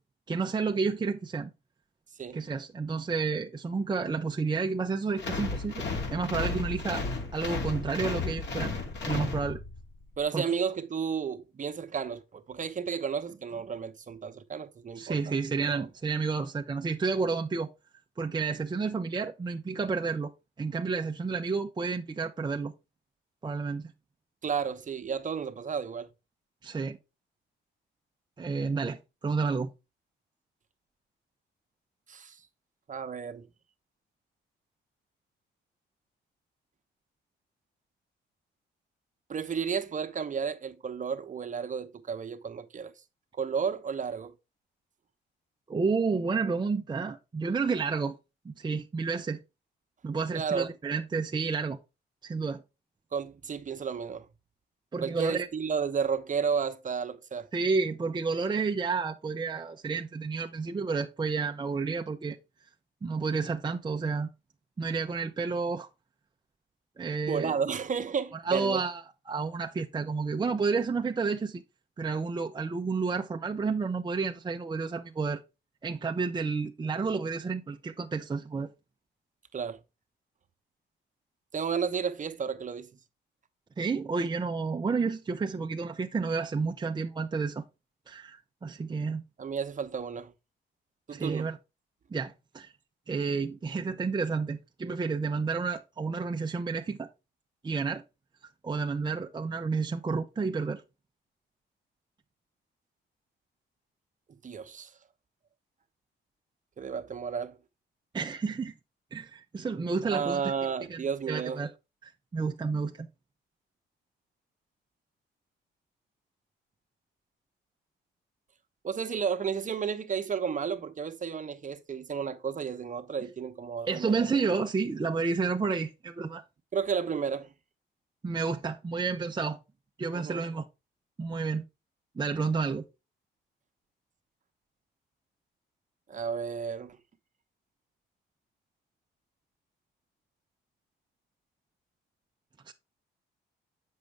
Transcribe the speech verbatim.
que no sean lo que ellos quieren que sean, que Sí. seas. Entonces, eso nunca, la posibilidad de que pase eso es casi imposible. Es más probable que uno elija algo contrario a lo que ellos quieran. Es lo más probable. Pero así Porque, amigos que tú, bien cercanos, por- porque hay gente que conoces que no realmente son tan cercanos, entonces no sí, importa. sí, serían, Pero serían amigos cercanos. Sí, estoy de acuerdo contigo. Porque la decepción del familiar no implica perderlo. En cambio, la decepción del amigo puede implicar perderlo, probablemente. claro, sí, y a todos nos ha pasado igual. Sí. Eh, dale, pregúntame algo. A ver, ¿preferirías poder cambiar el color o el largo de tu cabello cuando quieras? ¿Color o largo? Uh, buena pregunta. Yo creo que largo. Sí, mil veces. Me puedo hacer estilos Claro, diferentes, sí, largo, sin duda. con, sí, pienso lo mismo. Porque Cualquier colores, estilo, desde rockero hasta lo que sea. sí, porque colores ya podría, sería entretenido al principio, pero después ya me aburriría porque no podría usar tanto. O sea, no iría con el pelo eh, Morado. morado Verde. a, a una fiesta. Como que, bueno, podría ser una fiesta, de hecho sí, pero algún, lu- algún lugar formal, por ejemplo, no podría, entonces ahí no podría usar mi poder. En cambio, el del largo lo podría usar en cualquier contexto ese poder. Claro. Tengo ganas de ir a fiesta ahora que lo dices. Sí, hoy yo no. Bueno, yo, yo fui hace poquito a una fiesta y no veo hace mucho tiempo antes de eso. Así que, A mí hace falta una. Tu sí, a turno. ver. Ya. Eh, este está interesante. ¿Qué prefieres? ¿Demandar a una, a una organización benéfica y ganar? ¿O demandar a una organización corrupta y perder? Dios. Qué debate moral. Eso, me gustan las preguntas que Ah, implican Dios debate mío. moral. Me gustan, me gustan. O sea, si la organización benéfica hizo algo malo, porque a veces hay O N Ges que dicen una cosa y hacen otra y tienen como Eso pensé remedios. yo, sí, la podría sacar por ahí, es verdad. Creo que la primera. Me gusta, muy bien pensado. Yo pensé lo Ujú. mismo. Muy bien. Dale, pregúntame algo. A ver.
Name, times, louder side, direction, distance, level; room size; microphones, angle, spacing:
voice 1, 0.3-1.5 2.3-5.8 6.1-7.0 7.3-8.7 9.1-9.6 10.3-10.4 15.0-17.7 18.2-20.3 20.6-22.7 23.4-23.8 26.6-27.0 28.4-29.7 45.7-48.2 48.4-49.4 50.0-51.8 52.2-52.6 54.9-55.5 57.5-62.4 63.0-64.3 64.8-65.9 67.0-67.5 68.3-71.6 72.0-75.4 75.8-78.7 83.8-87.6 88.1-89.2 91.1-91.6 92.1-92.7 93.1-97.1 97.6-98.0 98.6-100.8 108.1-108.7 109.1-110.5 110.9-111.0 111.3-111.7 112.0-113.1 123.9-126.4 128.2-129.6 130.0-130.7 131.2-131.6 132.2-132.8 142.7-142.8, right 4 dB, 20° right, 0.7 m, -30 dB
sound 1, 5.2-9.9, left 3 dB, 60° left, 2.7 m, -33 dB
voice 2, 10.2-15.3 15.7-15.9 24.4-26.1 32.1-32.4 32.9-33.5 39.3-42.9 43.3-44.3 50.3-50.7 53.1-54.2 55.0-57.5 67.3-68.8 79.5-79.8 81.5-82.9 89.4-90.3 91.1-91.5 104.4-104.9 106.8-107.5 110.0-111.6 118.8-124.2 126.7-127.5 130.1-130.4 136.1-137.0, right 6 dB, 40° right, 1.0 m, -32 dB
7.6 x 6.4 x 3.4 m
cardioid pair, 90°, 20 cm